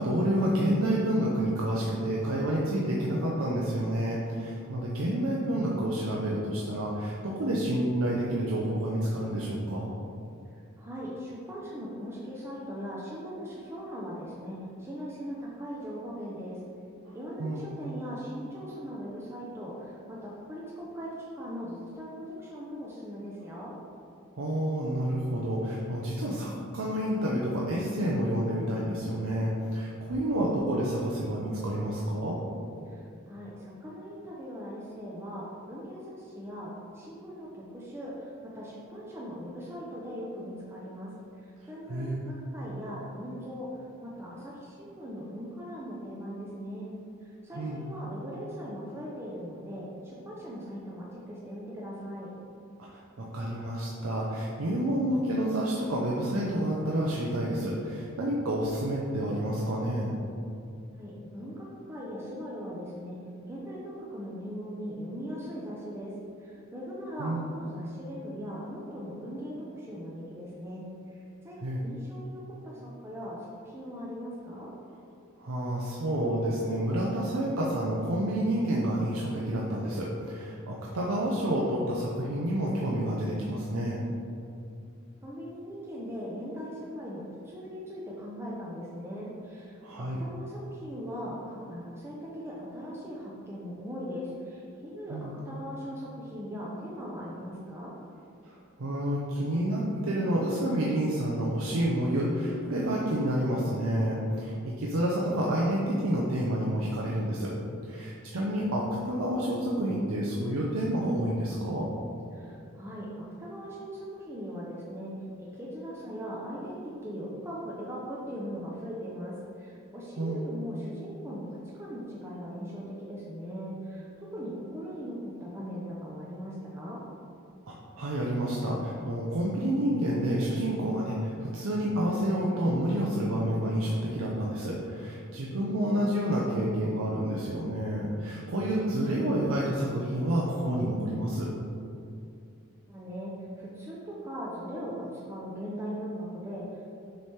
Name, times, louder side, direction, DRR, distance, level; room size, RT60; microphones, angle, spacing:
voice 1, 0.0-9.9 17.4-17.6 24.3-32.4 41.9-42.2 47.6-47.8 52.9-60.2 67.2-67.5 71.6-71.8 75.4-84.0 89.8-90.2 95.1-95.3 98.5-107.5 107.9-111.9 120.2-120.4 127.7-141.5, right 1 dB, 85° right, -4 dB, 0.7 m, -29 dB
voice 2, 10.8-16.6 17.1-23.7 32.9-41.1 41.4-43.7 44.0-46.9 47.2-52.3 61.0-63.2 63.5-66.1 66.4-70.9 71.1-74.7 85.2-97.9 112.3-113.1 113.4-115.1 115.4-121.5 121.7-127.0 142.9-143.3 143.6-146.9, equal, 10° right, -5 dB, 0.7 m, -39 dB
6.6 x 3.3 x 4.3 m, 2.6 s
head